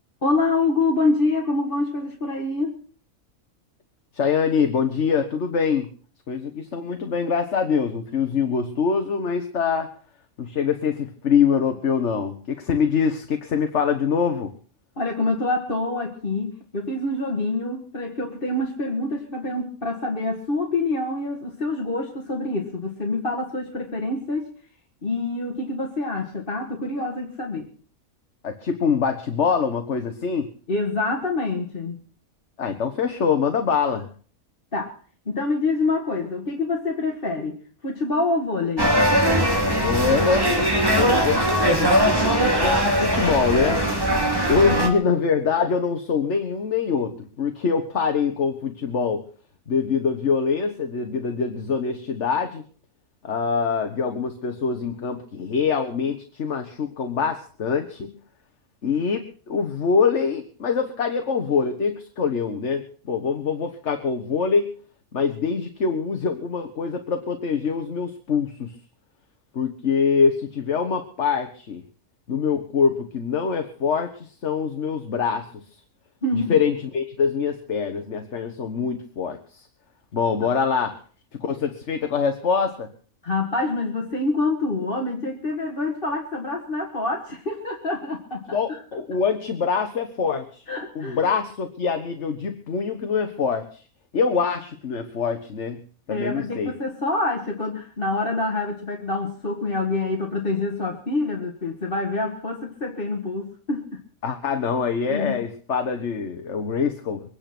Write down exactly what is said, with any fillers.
Olá, Hugo, bom dia. Como vão as coisas por aí? Chayane, bom dia, tudo bem? As coisas aqui estão muito bem, graças a Deus. Um friozinho gostoso, mas tá... não chega a ser esse frio europeu, não. O que que você me diz? O que que você me fala de novo? Olha, como eu tô à toa aqui, eu fiz um joguinho para que eu tenho umas perguntas para saber a sua opinião e os seus gostos sobre isso. Você me fala as suas preferências e o que que você acha, tá? Tô curiosa de saber. É tipo um bate-bola, uma coisa assim? Exatamente. Ah, então fechou, manda bala. Tá. Então me diz uma coisa, o que que você prefere? Futebol ou vôlei? Futebol, né? Hoje, na verdade, eu não sou nenhum nem outro, porque eu parei com o futebol devido à violência, devido à desonestidade, ah, de algumas pessoas em campo que realmente te machucam bastante. E o vôlei, mas eu ficaria com o vôlei, eu tenho que escolher um, né? Pô, vamos, vou ficar com o vôlei, mas desde que eu use alguma coisa para proteger os meus pulsos. Porque se tiver uma parte no meu corpo que não é forte, são os meus braços. Diferentemente das minhas pernas. Minhas pernas são muito fortes. Bom, bora lá. Ficou satisfeita com a resposta? Rapaz, mas você, enquanto homem, tinha que ter vergonha de falar que seu braço não é forte. Só o antebraço é forte. O braço aqui a nível de punho que não é forte. Eu acho que não é forte, né? Também é, mas não sei. Que você só acha. Quando na hora da raiva tiver que dar um soco em alguém aí pra proteger sua filha, meu filho, você vai ver a força que você tem no pulso. Ah, não. Aí é espada de... é o Grayskull.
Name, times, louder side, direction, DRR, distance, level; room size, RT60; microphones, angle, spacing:
voice 1, 0.2-2.7 15.0-24.5 25.0-27.7 30.7-32.0 34.7-34.9 35.3-39.0 76.2-76.6 83.2-88.8 90.7-91.2 96.1-104.0 105.1-105.4, left 2 dB, 40° left, -1 dB, 2.2 m, -26 dB
voice 2, 4.1-5.9 6.3-9.9 10.4-14.5 28.4-30.5 32.6-34.1 39.8-40.5 40.9-43.8 44.5-49.2 49.7-52.6 53.2-58.1 58.8-64.7 65.1-68.7 69.5-71.8 72.3-75.5 76.5-79.7 80.1-81.0 81.3-82.9 88.5-90.6 90.9-93.8 94.1-95.8 96.1-96.7 104.2-107.2, left 6 dB, 55° left, 6 dB, 1.5 m, -24 dB
sound 1, 38.8-44.9, equal, 15° right, 2.9 m, -20 dB
23.0 x 9.9 x 6.0 m, 0.43 s
omnidirectional pair, 1.5 m